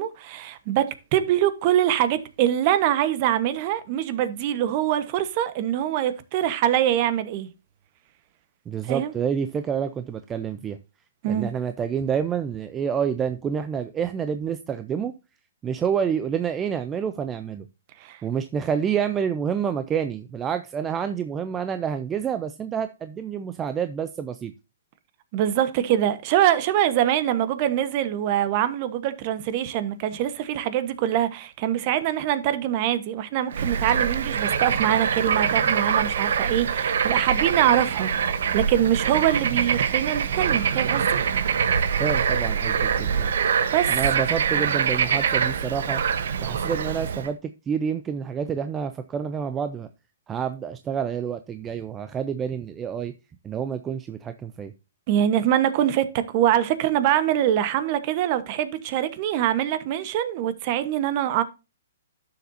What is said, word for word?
بكتب له كل الحاجات اللي انا عايزه اعملها، مش بديله هو الفرصه ان هو يقترح عليا يعمل ايه. بالظبط، فاهم. هي دي الفكره اللي انا كنت بتكلم فيها. ان احنا محتاجين دايما الاي اي ده نكون احنا احنا اللي بنستخدمه، مش هو اللي يقول لنا ايه نعمله فنعمله. ومش نخليه يعمل المهمه مكاني، بالعكس انا عندي مهمه انا اللي هنجزها، بس انت هتقدم لي مساعدات بس بسيطه. بالظبط كده، شبه شبه زمان لما جوجل نزل و... وعملوا جوجل ترانسليشن، ما كانش لسه فيه الحاجات دي كلها. كان بيساعدنا ان احنا نترجم عادي، واحنا ممكن نتعلم انجليش بس تقف معانا كلمة، تقف معانا مش عارفة ايه، نبقى حابين نعرفها، لكن مش هو اللي بيخلينا نتكلم. فاهم قصدي؟ فاهم طبعا قصدك جدا. انا بس. اتبسطت جدا بالمحادثه دي الصراحه، وحسيت ان انا استفدت كتير. يمكن الحاجات اللي احنا فكرنا فيها مع بعض هبدا اشتغل عليها الوقت الجاي، وهخلي بالي من الاي اي ان هو ما يكونش بيتحكم فيا. يعني اتمنى اكون فدتك، وعلى فكرة انا بعمل حملة كده، لو تحب تشاركني هعمل لك منشن وتساعدني ان انا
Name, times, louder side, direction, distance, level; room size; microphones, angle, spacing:
voice 1, 0.0-7.5 8.8-9.1 11.2-11.5 18.0-18.2 25.3-38.2 38.5-41.2 43.7-44.0 55.1-61.4, right 11 dB, 35° right, 1.1 m, -24 dB
voice 2, 8.7-10.8 11.3-15.1 15.6-17.7 18.2-24.5 42.0-43.3 43.9-46.0 46.4-49.9 50.3-53.1 53.4-54.7, right 7 dB, 15° right, 0.5 m, -28 dB
Bird / Frog, 33.5-47.3, right 7 dB, 65° right, 1.0 m, -24 dB
11.5 x 6.9 x 2.6 m
hypercardioid pair, 150°, 0 cm